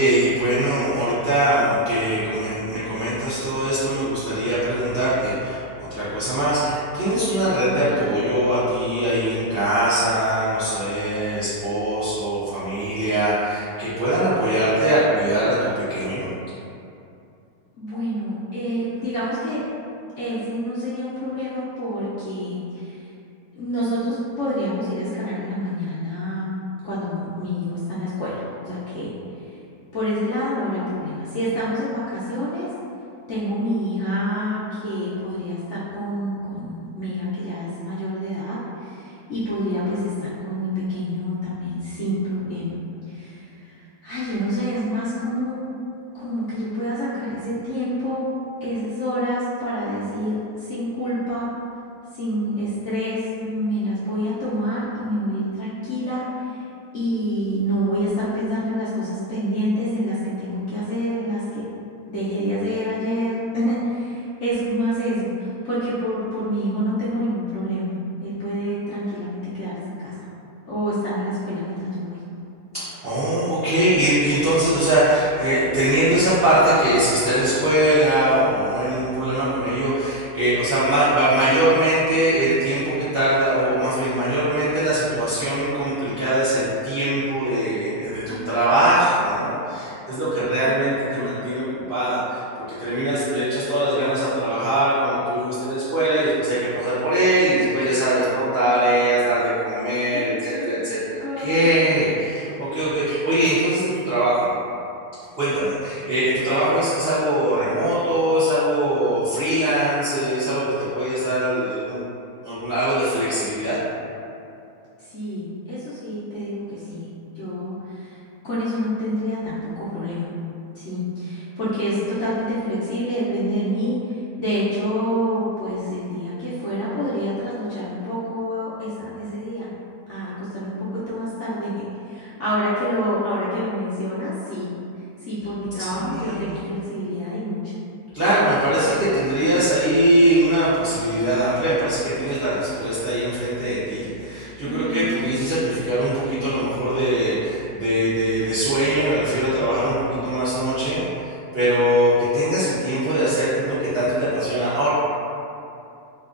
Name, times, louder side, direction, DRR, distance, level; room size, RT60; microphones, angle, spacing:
voice 1, 0.0-16.3 72.7-92.4 92.8-104.5 105.3-112.0 112.4-113.8 135.8-136.5 138.1-154.9, right 1 dB, 60° right, -13 dB, 0.6 m, -21 dB
voice 2, 7.8-8.2 17.8-19.6 20.2-23.0 23.5-29.1 29.4-29.5 29.9-32.7 33.3-42.8 43.1-45.6 46.1-48.2 48.6-51.4 52.1-56.6 56.9-61.6 62.1-70.1 70.7-72.2 88.3-88.8 90.6-90.7 100.1-100.8 101.2-101.7 115.0-118.2 118.4-120.3 120.7-129.7 130.1-134.7 135.2-137.7 144.7-145.2, equal, 65° left, -10 dB, 0.7 m, -27 dB
3.6 x 2.4 x 2.4 m, 2.5 s
omnidirectional pair, 1.7 m